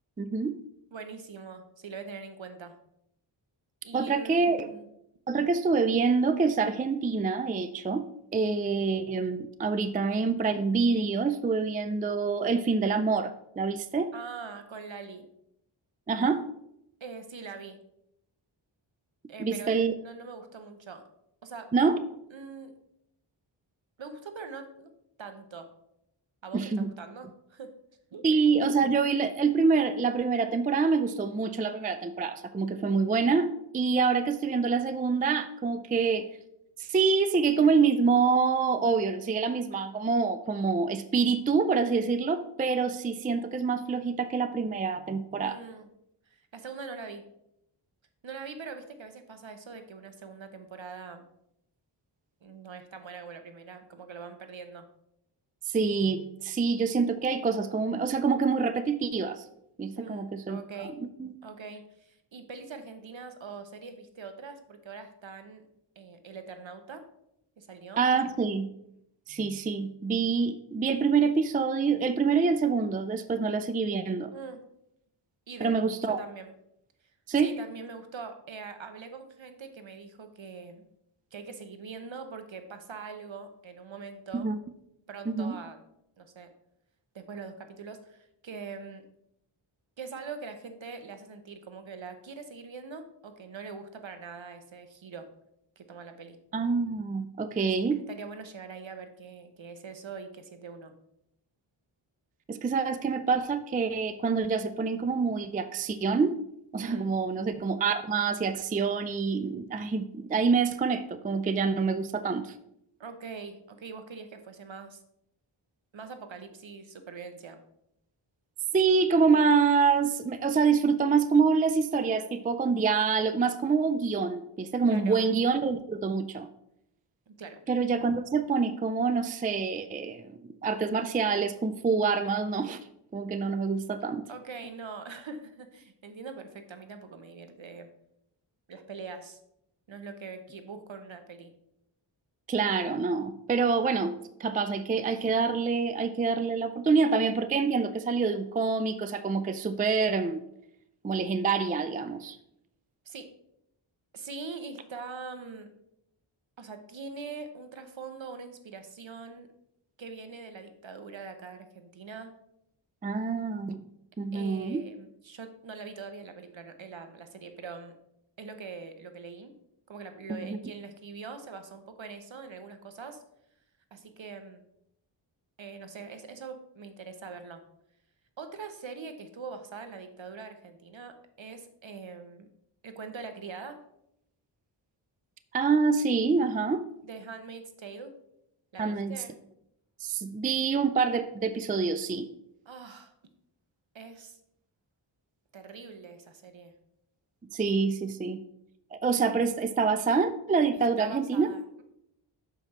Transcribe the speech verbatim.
Ujú. Buenísimo, sí, lo voy a tener en cuenta. Y Otra que, mm, otra que estuve viendo, que es Argentina, de hecho, eh, ahorita en Prime Video estuve viendo El fin del amor, ¿la viste? ah, con Lali. Ajá. Eh, sí, la vi. Eh, pero ¿Viste no, el... no me gustó mucho. O sea, ¿No? mm, me gustó, pero no, no tanto. ¿A vos te está gustando? Sí, o sea, yo vi la- el primer, la primera temporada, me gustó mucho la primera temporada, o sea, como que fue muy buena. Y ahora que estoy viendo la segunda, como que sí, sigue como el mismo, obvio, sigue la misma como, como espíritu, por así decirlo, pero sí siento que es más flojita que la primera temporada. Mm. La segunda no la vi. No la vi, pero viste que a veces pasa eso de que una segunda temporada no es tan buena como la primera, como que lo van perdiendo. Sí, sí, yo siento que hay cosas como, o sea, como que muy repetitivas, ¿viste? Como que Mm, son... ok, ok. ¿Y pelis argentinas o series viste otras? Porque ahora están eh, El Eternauta, que salió. Ah, sí, sí, sí. Vi, vi el primer episodio, el primero y el segundo, después no la seguí viendo, Mm, pero me idem, yo gustó. también. Sí, ¿Sí? también me gustó. Eh, hablé con gente que me dijo que, que hay que seguir viendo porque pasa algo en un Ujú, momento, pronto ujú. a, no sé, después de los dos capítulos, que, mm, que es algo que la gente le hace sentir como que la quiere seguir viendo o que no le gusta para nada ese giro que toma la peli. Ah, ok. Así que estaría bueno llegar ahí a ver qué, qué es eso y qué siente uno. Es que sabes qué me pasa que cuando ya se ponen como muy de acción, o sea, Mm, como, no sé, como armas y acción y ay, ahí me desconecto, como que ya no me gusta tanto. ok, ok, vos querías que fuese más, más apocalipsis, supervivencia. Sí, como más, o sea, disfruto más como las historias tipo con diálogo, más como guión, ¿viste? Como un buen Claro, guión lo disfruto mucho. claro. Pero ya cuando se pone como, no sé, eh, artes marciales, kung fu, armas, no, como que no, no me gusta tanto. Ok, no. Entiendo perfecto. A mí tampoco me divierte las peleas. No es lo que qui- busco en una peli. Claro, no. Pero bueno, capaz hay que, hay que darle, hay que darle la oportunidad también porque entiendo que salió de un cómic, o sea, como que es súper, em, como legendaria, digamos. Sí, sí, y está. mm, O sea, tiene un trasfondo, una inspiración que viene de la dictadura de acá de Argentina. Ah, ujú. Eh, yo no la vi todavía la película, no- eh, la, la serie, pero mm, es lo que, lo que leí. Como que la- lo- eh, quien lo escribió se basó un poco en eso, en algunas cosas. Así que. mm, Eh, no sé, es- eso me interesa verlo. Otra serie que estuvo basada en la dictadura de Argentina es em, El cuento de la criada, Ah, sí, ajá. de Handmaid's Tale. ¿La Handmaid's- viste? Vi un par de, de episodios, sí. Ah, es terrible esa serie. Sí, sí, sí. O sea, pero está está basada en la dictadura Está argentina. basada.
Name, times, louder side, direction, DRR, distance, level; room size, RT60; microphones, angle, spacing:
voice 1, 0.2-0.6 3.9-4.7 5.3-14.1 16.1-16.5 19.4-19.9 21.7-22.0 26.5-26.9 28.2-36.3 36.8-45.6 55.7-59.5 59.8-60.6 61.2-61.3 68.0-68.7 69.3-74.3 75.6-76.2 77.3-77.6 84.3-84.6 85.3-85.6 96.5-98.0 102.5-106.4 106.7-112.5 118.7-126.5 127.7-130.3 130.6-132.8 133.1-134.3 142.5-150.4 151.0-152.4 163.0-163.8 164.2-164.8 170.4-170.6 185.5-186.8 188.8-189.2 190.0-192.3 197.5-198.4 198.9-201.5, right 5 dB, 20° right, 11 dB, 0.3 m, -26 dB
voice 2, 0.9-2.7 3.8-4.9 14.1-15.3 17.0-17.8 19.3-21.0 21.4-21.7 22.3-22.8 24.0-24.9 25.2-25.7 26.4-27.7 28.1-28.2 45.4-45.9 46.3-47.2 48.2-51.3 52.4-54.8 60.0-61.0 61.4-65.7 66.0-67.0 67.6-68.0 74.3-74.6 75.5-76.5 77.4-80.9 81.3-84.5 85.1-85.8 86.2-86.5 87.1-89.1 90.0-95.3 95.8-96.4 97.5-97.7 98.1-100.9 106.8-107.1 113.0-115.0 115.9-117.6 124.9-125.2 127.3-127.6 134.3-137.9 138.7-139.4 139.9-141.5 153.0-153.3 154.1-155.7 156.6-159.5 160.0-162.3 164.3-167.9 168.4-169.5 169.9-173.2 173.9-174.6 175.6-177.6 178.4-182.5 182.8-183.8 187.0-188.1 188.7-189.3 192.6-193.1 193.9-194.4 195.5-196.7 201.0-201.8, right 5 dB, 65° right, 8 dB, 0.9 m, -43 dB
6.3 x 5.0 x 4.1 m, 0.77 s
wide cardioid pair, 65°, 50 cm